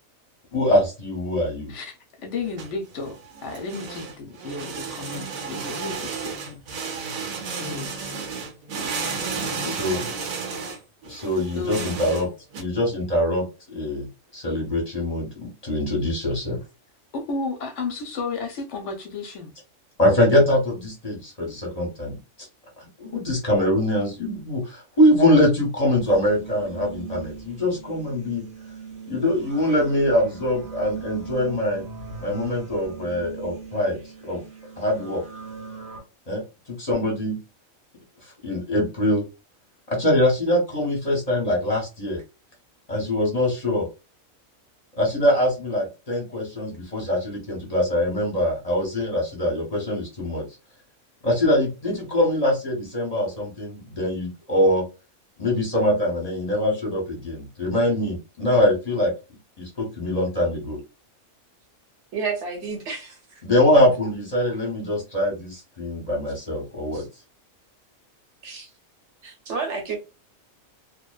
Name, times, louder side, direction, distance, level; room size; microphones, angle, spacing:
voice 1, 0.5-1.7 9.6-10.0 11.0-12.3 12.6-14.1 14.3-16.6 20.0-22.2 23.0-28.5 29.1-31.8 32.2-34.0 34.3-34.4 34.8-35.2 36.3-36.4 36.7-37.4 38.4-39.2 39.9-42.2 42.9-43.9 45.0-50.5 51.2-54.9 55.4-59.1 59.6-60.8 63.4-67.0, left 1 dB, 35° left, 0.8 m, -23 dB
voice 2, 2.2-3.1 3.4-6.6 7.6-8.1 9.4-10.1 11.6-12.0 17.1-19.5, left 4 dB, 65° left, 0.8 m, -33 dB
sound 1, 2.4-12.6, right 5 dB, 80° right, 1.1 m, -32 dB
sound 2, 26.0-36.0, right 5 dB, 35° right, 0.9 m, -39 dB
voice 3, 62.1-63.2 66.9-67.0 68.4-68.7 69.2-70.0, right 5 dB, 60° right, 1.0 m, -30 dB
2.7 x 2.1 x 2.2 m
omnidirectional pair, 1.4 m